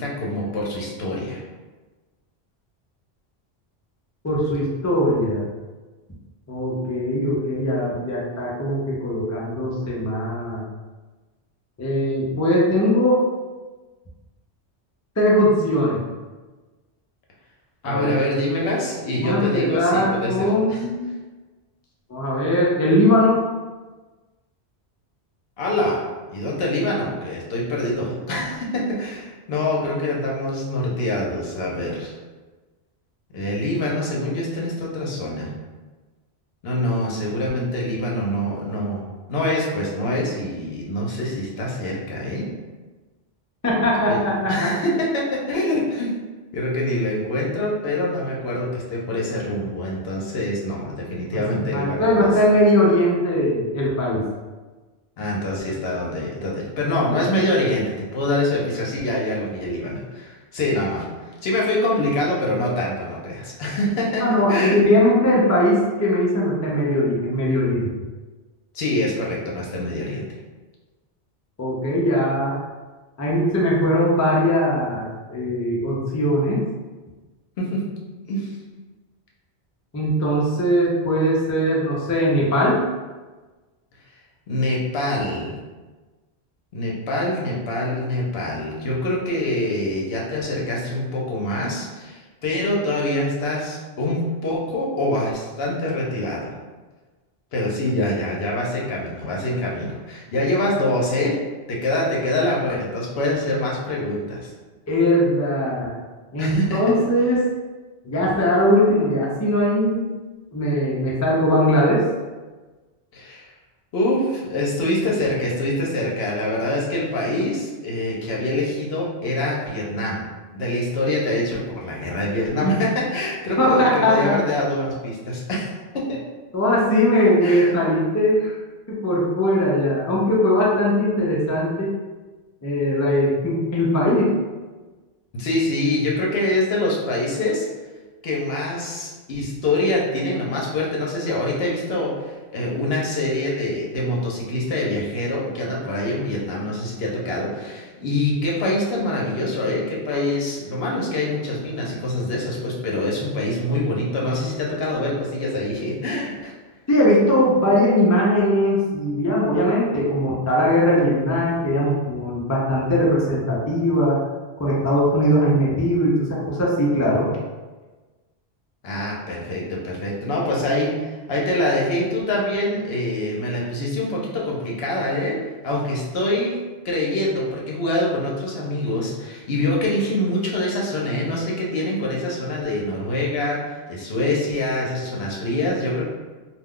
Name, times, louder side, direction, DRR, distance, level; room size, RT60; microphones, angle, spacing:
voice 1, 0.0-1.4 17.8-20.3 20.7-20.8 25.6-26.0 26.3-32.2 33.3-35.5 36.6-39.0 39.3-42.5 44.1-44.2 44.5-46.1 46.5-52.3 55.2-64.2 64.5-64.8 68.7-70.2 77.6-77.8 78.3-78.5 84.5-85.5 86.7-96.5 97.5-101.4 101.7-104.5 106.4-106.8 113.1-113.5 113.9-120.2 120.5-126.2 127.4-127.7 135.3-137.7 138.2-156.5 168.8-175.3 175.6-176.6 176.8-186.0, left 1 dB, 65° left, -3 dB, 0.9 m, -25 dB
voice 2, 4.2-5.4 6.5-10.6 11.8-13.2 15.2-16.0 17.8-18.3 19.2-21.1 22.1-23.4 43.6-44.5 51.3-54.2 64.2-67.9 71.6-72.6 73.2-76.6 79.9-82.8 104.9-105.9 106.3-107.5 108.0-110.1 110.5-112.0 123.6-124.3 126.5-128.4 128.9-131.9 132.6-134.3 156.9-164.2 164.6-167.3, left 1 dB, 25° left, -4 dB, 0.3 m, -20 dB
2.4 x 2.3 x 3.6 m, 1.3 s
omnidirectional pair, 1.1 m